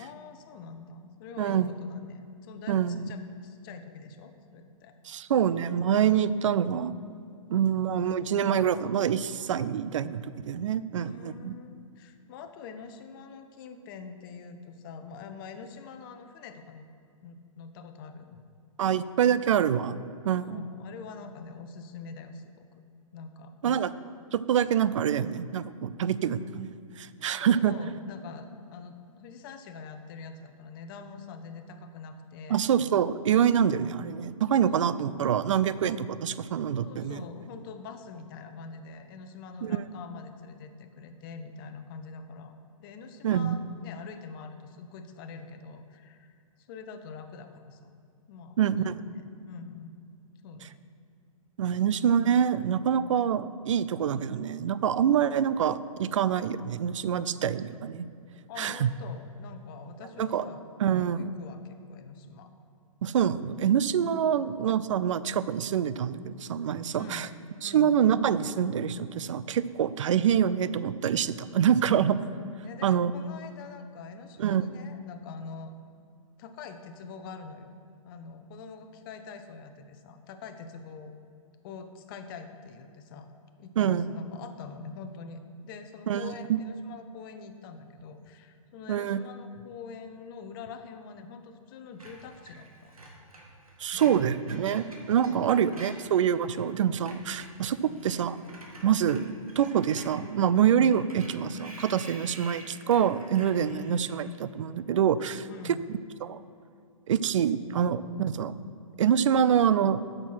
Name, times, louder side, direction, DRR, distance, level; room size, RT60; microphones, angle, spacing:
voice 1, 0.0-5.0 11.0-16.9 17.2-18.4 20.4-22.7 23.1-23.5 27.3-32.6 34.6-34.9 36.8-47.9 48.3-50.0 50.4-50.8 58.5-60.6 61.0-62.5 67.0-67.3 67.6-68.0 72.6-75.7 76.4-77.8 78.0-81.2 81.6-83.3 83.6-92.9 93.9-94.3 95.2-95.4 97.8-98.0 103.5-103.8 105.4-105.9 107.8-108.0, left 5 dB, 40° left, 7 dB, 0.9 m, -45 dB
voice 2, 1.4-1.7 2.7-3.0 5.0-6.9 7.5-11.6 18.8-20.6 23.6-23.9 24.3-26.7 27.0-27.7 32.5-37.2 39.6-39.8 43.2-43.6 48.6-49.0 51.6-58.1 58.6-58.9 60.2-60.4 60.8-61.3 63.0-67.3 67.6-72.3 72.8-73.1 74.4-74.7 83.8-84.1 86.1-86.6 88.9-89.2 93.8-97.8 98.0-98.4 98.8-99.3 99.6-105.5 106.2-106.4 107.1-108.6 109.0-110.0, right 8 dB, 60° right, 15 dB, 0.5 m, -26 dB
Screech, 92.0-96.7 96.9-104.4, right 1 dB, 85° right, 2.0 m, -49 dB
8.9 x 6.6 x 5.7 m, 2.4 s
hypercardioid pair, 130°, 18 cm